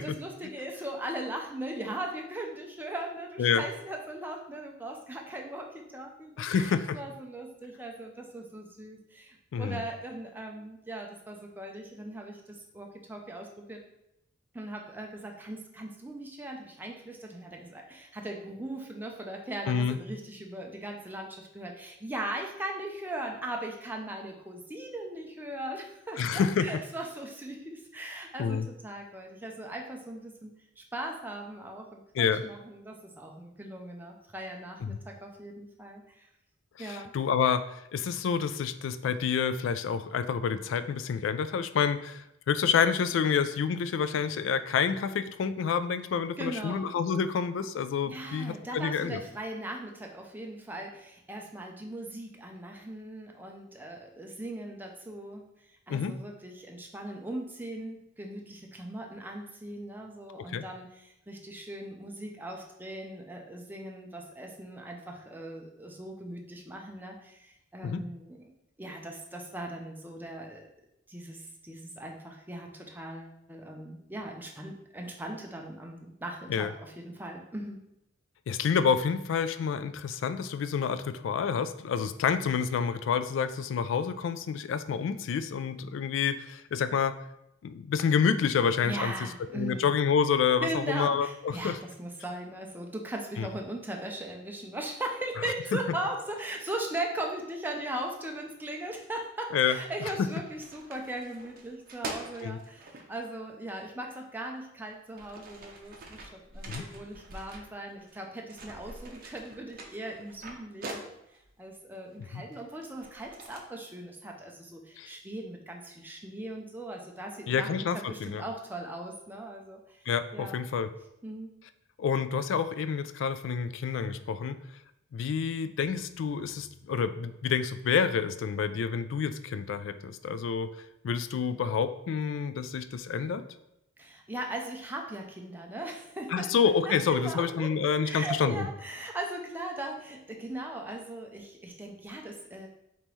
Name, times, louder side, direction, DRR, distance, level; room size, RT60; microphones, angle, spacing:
voice 1, 0.0-13.8 14.5-32.0 32.4-36.3 36.8-37.1 46.4-46.9 48.1-55.4 55.7-68.5 68.8-70.6 71.1-77.8 88.8-89.9 90.6-111.0 111.6-120.0 120.3-120.6 121.2-121.5 134.0-136.5 136.8-142.7, right 1 dB, 10° right, 1 dB, 0.5 m, -39 dB
voice 2, 6.4-7.0 9.5-9.8 19.7-20.0 26.2-26.7 28.4-28.7 32.2-32.4 34.8-35.0 36.8-49.2 55.9-56.2 60.5-60.6 67.8-68.0 76.5-76.7 78.5-87.1 87.6-89.1 89.5-91.8 93.4-93.5 99.5-99.8 102.4-102.6 106.6-106.9 112.3-112.4 115.0-115.1 117.5-118.4 120.1-120.9 122.0-124.6 125.1-130.7 131.0-133.4 136.3-138.7, left 6 dB, 80° left, 12 dB, 0.3 m, -28 dB
sound 1, 100.4-103.1 104.2-104.3 104.9-108.2 108.5-111.5 112.1-113.6, right 2 dB, 50° right, 0.6 m, -44 dB
5.2 x 3.0 x 3.1 m, 0.83 s
head